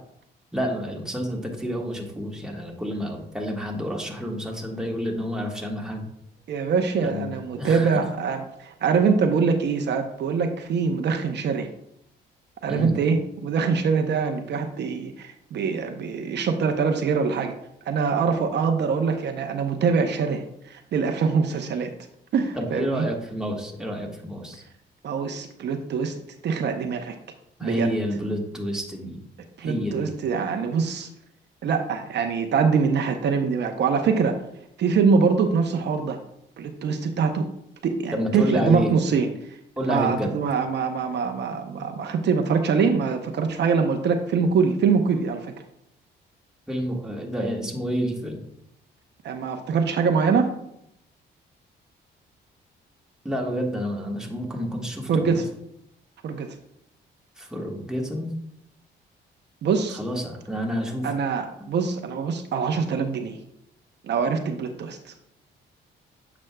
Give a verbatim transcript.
لا لا، المسلسل ده كتير قوي ما شافوش يعني. انا كل ما اكلم حد وارشح له المسلسل ده يقول لي ان هو ما يعرفش عنه حاجه. يا باشا انا يعني متابع. ع- عارف انت بقول لك ايه؟ ساعات بقول لك في مدخن شره. عارف انت مم. ايه مدخن شره ده؟ يعني في حد بي- بي- بيشرب تلات آلاف سيجاره ولا حاجه. انا اعرف اقدر اقول لك يعني انا متابع شره للافلام والمسلسلات. طب ايه فاهمني؟ رايك في ماوس؟ ايه رايك في ماوس؟ ماوس بلوت تويست تخرق دماغك هي بجد. البلوت تويست دي، بلوت هي دي. تويست يعني بص، لا يعني تعدي من الناحيه التانيه من دماغك. وعلى فكره في فيلم برضه بنفس الحوار ده، البلوت تويست بتاعته بت... طب يعني ما تقول لي تفلق دماغك عليه، نصين. قول لي عليه ما بجد. ما ما ما ما ما ما ما خدت ما اتفرجتش عليه، ما فكرتش في حاجه لما قلت لك فيلم كوري، فيلم كوري على فكره. فيلم آه، ده يعني اسمه ايه الفيلم؟ يعني ما افتكرتش حاجه معينه. لا بجد انا أنا مش ممكن ما كنتش شفته فرجت بجد. فرجت Forgotten. بص خلاص انا انا هشوف. انا بص انا ببص على عشرة آلاف جنيه لو عرفت البلوت تويست.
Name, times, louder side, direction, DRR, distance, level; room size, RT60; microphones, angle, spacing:
voice 1, 0.5-6.1 7.0-8.0 12.7-12.9 22.5-24.6 27.6-29.2 29.6-30.1 38.1-38.9 39.8-40.4 46.7-48.4 53.2-55.4 57.4-58.3 59.9-61.1, equal, 5° right, -1 dB, 1.5 m, -29 dB
voice 2, 6.5-11.7 12.6-17.5 17.9-21.9 22.3-23.1 25.0-27.1 27.6-27.9 29.6-31.1 31.6-34.4 34.8-36.2 36.6-37.5 37.8-45.5 49.2-50.5 55.1-55.5 56.2-56.5 59.6-60.0 61.0-63.4 64.0-65.1, right 5 dB, 60° right, 5 dB, 0.7 m, -24 dB
7.5 x 6.0 x 2.2 m, 0.76 s
cardioid pair, 90°, 20 cm